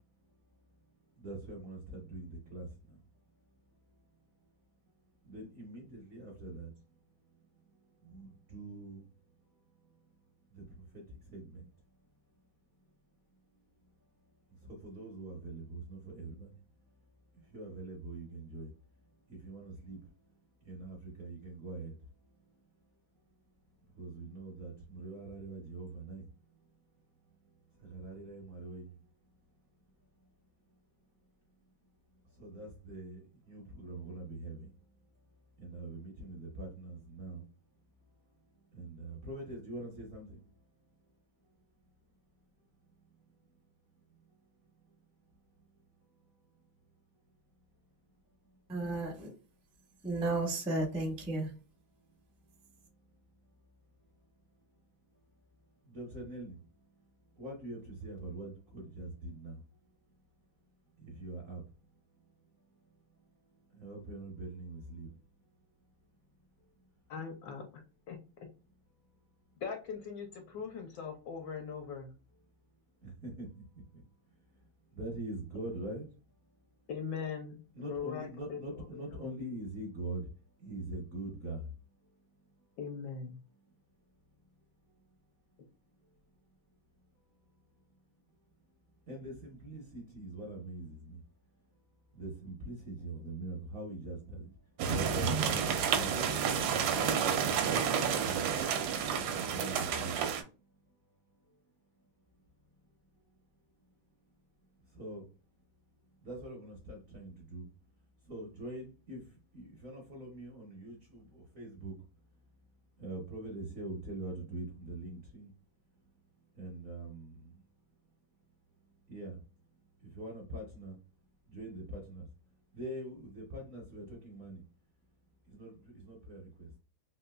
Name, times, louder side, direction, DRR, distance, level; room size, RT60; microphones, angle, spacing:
voice 1, 1.2-2.7 5.2-6.7 8.0-9.0 10.5-10.6 10.9-11.0 11.3-11.6 14.6-16.5 17.5-18.7 19.3-20.0 20.7-21.9 24.0-26.2 27.8-28.9 32.4-33.2 33.5-34.7 35.6-37.4 38.7-40.4 55.9-56.6 57.4-59.6 61.0-61.6 63.7-65.1 73.0-73.5 74.9-76.1 77.7-80.3 80.6-81.7 89.1-91.2 92.1-94.5 95.0-96.1 98.2-98.8 99.3-100.2 105.0-105.2 106.2-107.7 108.3-109.2 109.5-111.9 113.0-115.5 116.6-117.4 119.1-119.4 120.1-121.0 121.5-122.3 122.7-124.6 125.5-126.7, right 2 dB, 60° right, -1 dB, 0.9 m, -43 dB
voice 2, 48.7-49.3 50.0-51.5, right 2 dB, 5° right, -4 dB, 0.4 m, -33 dB
voice 3, 67.1-67.6 68.1-68.2 69.6-72.1 76.9-78.6 78.9-79.0 82.8-83.4, left 6 dB, 75° left, 5 dB, 1.2 m, -40 dB
sound 1, 94.8-100.4, right 7 dB, 80° right, 1.4 m, -30 dB
3.8 x 2.6 x 2.2 m, 0.34 s
omnidirectional pair, 2.3 m